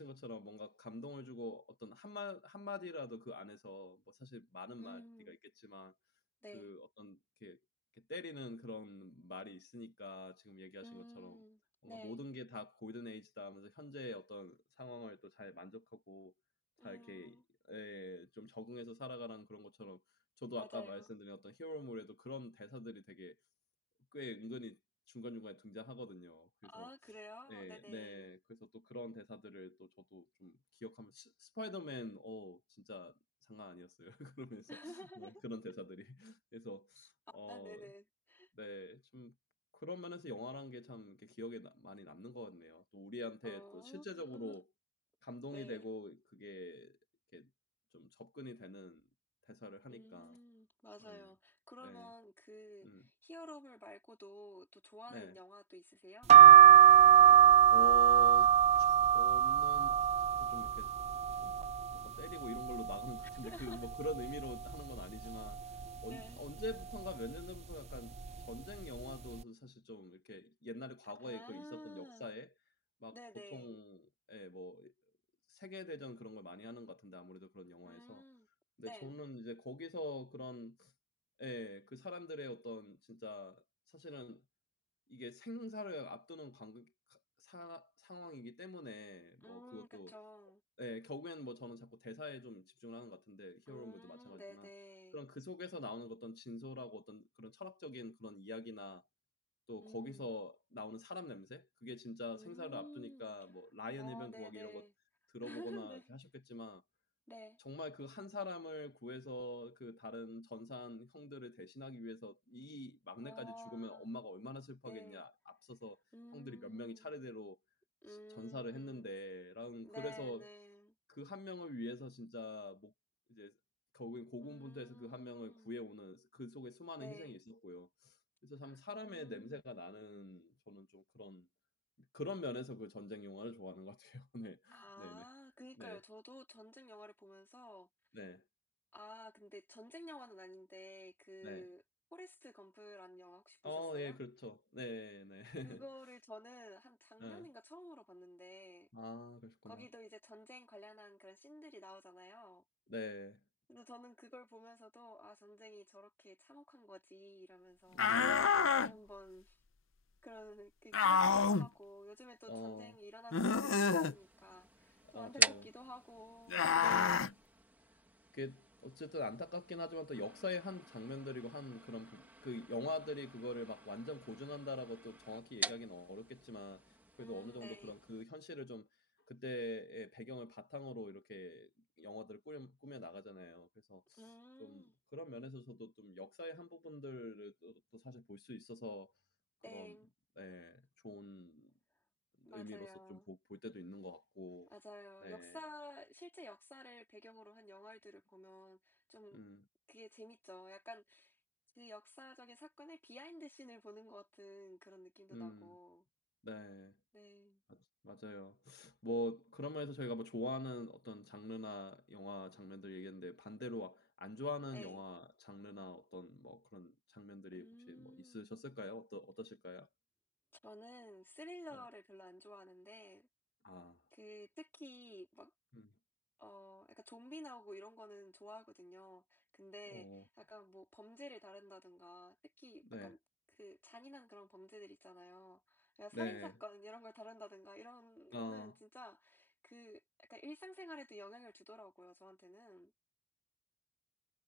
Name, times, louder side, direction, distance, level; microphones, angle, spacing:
voice 1, 0.0-5.9 6.5-7.6 8.1-11.4 11.8-16.3 16.8-17.3 17.7-20.0 20.4-23.3 24.1-24.8 25.1-26.5 26.8-26.9 27.5-32.6 32.8-33.1 33.5-37.9 38.6-39.3 39.7-44.6 45.2-46.9 47.3-47.5 47.9-49.0 49.5-50.4 51.0-51.3 51.8-52.1 52.8-53.0 55.1-55.3 57.7-60.9 61.4-61.6 61.9-72.5 73.0-73.2 73.5-74.9 75.5-78.2 78.8-80.9 81.4-83.6 83.9-84.4 85.1-90.1 90.8-94.7 95.1-99.0 99.7-104.8 105.3-106.8 107.6-116.0 116.3-117.6 118.1-120.5 121.1-122.9 123.3-123.5 123.9-128.2 128.4-131.5 132.1-135.2 135.8-136.0 138.1-138.4 141.4-141.7 143.6-145.8 147.2-147.5 148.9-149.8 152.9-153.4 157.9-158.5 162.5-162.9 165.1-165.7 166.8-167.3 168.3-178.9 179.3-181.7 182.0-184.2 184.6-189.1 189.7-189.9 190.4-191.7 192.5-194.7 195.2-195.6 199.3-199.6 205.3-205.7 206.4-206.9 207.7-207.8 208.0-219.9 221.7-221.8 223.6-224.0 225.7-225.9 229.9-230.2 232.9-233.1 236.1-236.5 238.3-238.7, left 2 dB, 50° left, 1.4 m, -46 dB
voice 2, 4.8-5.4 6.4-6.7 10.8-11.6 11.9-12.3 16.8-17.4 20.6-21.1 26.7-28.3 34.7-35.4 37.0-37.1 37.5-38.5 43.4-44.6 45.5-45.9 49.9-56.3 63.4-63.8 65.2-65.3 66.1-66.4 71.2-72.3 73.1-73.8 77.8-78.5 78.8-79.2 89.4-90.6 93.7-95.2 99.8-100.3 102.4-103.3 104.0-104.9 105.4-106.1 107.3-107.6 113.2-114.1 114.8-115.2 116.1-117.1 118.0-119.1 119.8-120.9 124.4-125.7 127.0-127.4 128.6-128.8 129.1-129.6 134.7-137.9 138.9-141.8 142.1-144.2 145.6-148.9 149.6-152.6 153.7-158.5 158.7-159.6 160.2-167.3 177.2-178.0 184.2-184.9 189.6-190.1 192.5-193.3 194.7-199.4 199.9-201.4 201.7-206.1 207.1-207.6 214.7-215.0 217.5-218.5 220.6-223.3 224.1-225.5 226.4-233.2 233.5-242.9, left 1 dB, 10° left, 4.0 m, -54 dB
sound 1, 56.3-62.0 62.4-63.2 63.6-63.7 63.9-65.0 65.5-65.8 66.6-66.9 67.7-68.0 68.2-68.4, right 10 dB, 30° right, 0.4 m, -23 dB
sound 2, 158.0-158.9 160.9-161.7 163.3-164.1 166.5-167.3, left 6 dB, 80° left, 0.7 m, -29 dB
sound 3, 163.9-178.2, right 2 dB, 10° right, 1.8 m, -44 dB
head